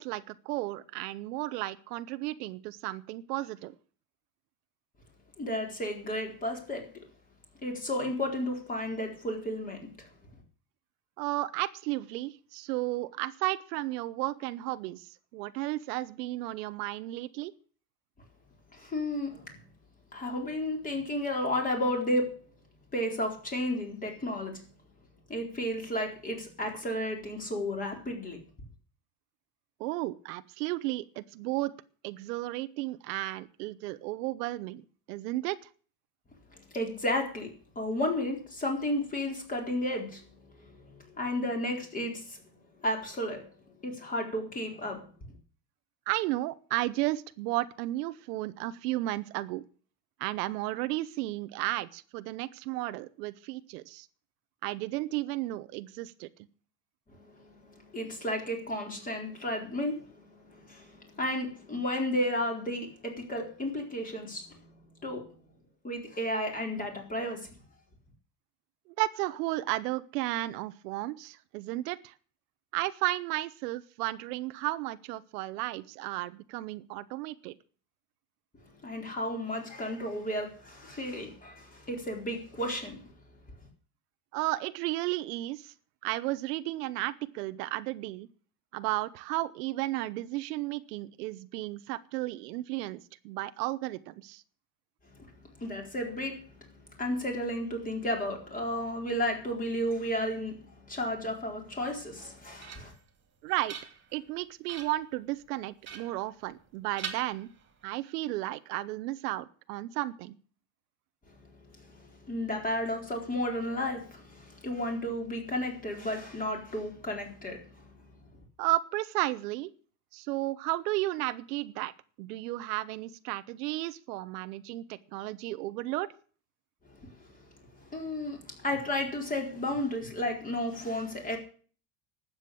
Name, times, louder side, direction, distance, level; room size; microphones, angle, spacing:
voice 1, 0.0-3.7 11.2-17.5 29.8-31.7 32.0-35.6 46.1-49.6 50.2-54.1 54.6-56.3 69.0-72.1 72.7-77.5 84.3-85.7 86.0-88.3 88.7-94.4 103.4-103.8 104.1-107.5 107.8-110.4 118.6-119.7 120.1-121.9 122.2-126.1, right 17 dB, 80° right, 1.0 m, -33 dB
voice 2, 5.4-6.9 7.6-10.1 18.7-19.6 20.1-22.4 22.9-24.6 25.3-28.4 36.5-40.2 40.6-42.4 42.8-43.5 43.8-45.0 57.1-64.6 65.0-65.3 65.8-67.5 78.8-83.0 95.2-95.3 95.6-96.4 97.0-100.5 100.9-102.9 111.9-117.8 127.0-127.1 127.8-131.4, left 1 dB, 15° left, 4.1 m, -33 dB
sound 1, 102.1-103.1 103.5-104.3 104.7-105.1 105.8-106.7 107.0-107.9, right 7 dB, 25° right, 2.7 m, -44 dB
12.0 x 8.2 x 8.5 m
supercardioid pair, 135°, 47 cm